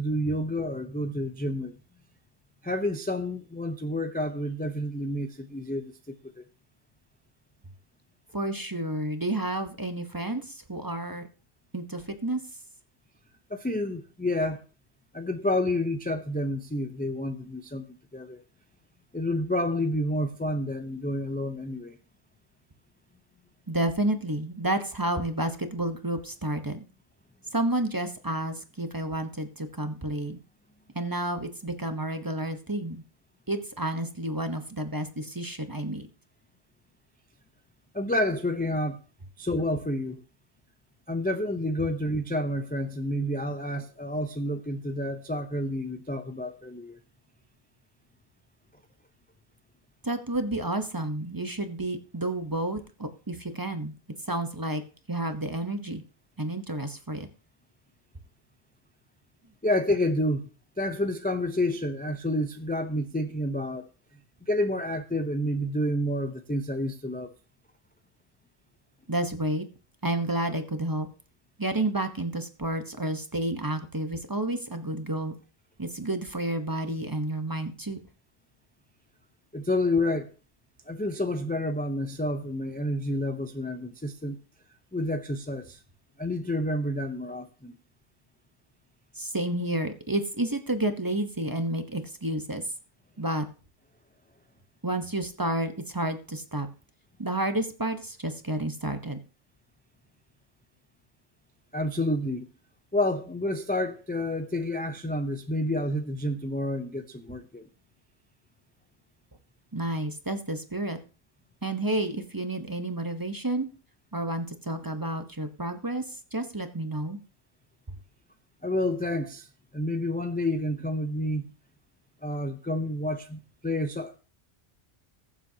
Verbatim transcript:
do yoga or go to the gym with. Having someone to work out with definitely makes it easier to stick with it. For sure. Do you have any friends who are into fitness? I feel, yeah, I could probably reach out to them and see if they want to do something together. It would probably be more fun than going alone anyway. Definitely. That's how my basketball group started. Someone just asked if I wanted to come play, and now it's become a regular thing. It's honestly one of the best decisions I made. I'm glad it's working out so well for you. I'm definitely going to reach out to my friends and maybe I'll ask I'll also look into that soccer league we talked about earlier. That would be awesome. You should be do both o- if you can. It sounds like you have the energy and interest for it. Yeah, I think I do. Thanks for this conversation. Actually, it's got me thinking about getting more active and maybe doing more of the things I used to love. That's great. I'm glad I could help. Getting back into sports or staying active is always a good goal. It's good for your body and your mind too. You're totally right. I feel so much better about myself and my energy levels when I'm consistent with exercise. I need to remember that more often. Same here. It's easy to get lazy and make excuses. But once you start, it's hard to stop. The hardest part is just getting started. Absolutely. Well, I'm going to start uh, taking action on this. Maybe I'll hit the gym tomorrow and get some work in. Nice, that's the spirit. And hey, if you need any motivation or want to talk about your progress, just let me know. I will, thanks. And maybe one day you can come with me, uh, come and watch play so-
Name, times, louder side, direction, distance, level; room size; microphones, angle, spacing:
voice 1, 0.0-1.7 2.6-6.4 13.5-14.6 15.1-18.4 19.1-22.0 37.9-39.0 39.4-40.2 41.1-47.0 59.6-60.5 60.8-63.9 64.5-67.3 79.5-80.3 80.9-84.4 84.9-85.8 86.2-87.7 101.7-102.5 102.9-107.7 118.6-119.5 119.7-121.5 122.2-124.2, left 1 dB, 10° left, 0.5 m, -29 dB
voice 2, 8.3-11.3 11.7-12.4 23.7-26.8 27.5-30.4 30.9-33.0 33.5-36.1 50.0-54.0 54.3-54.8 55.1-56.0 56.4-57.3 69.1-69.6 70.0-71.1 71.6-75.4 75.8-78.0 89.1-92.6 93.2-93.5 94.8-96.7 97.2-99.2 109.7-111.0 111.6-113.7 114.1-117.2, right 1 dB, 20° right, 1.0 m, -30 dB
20.5 x 7.3 x 2.8 m
omnidirectional pair, 1.1 m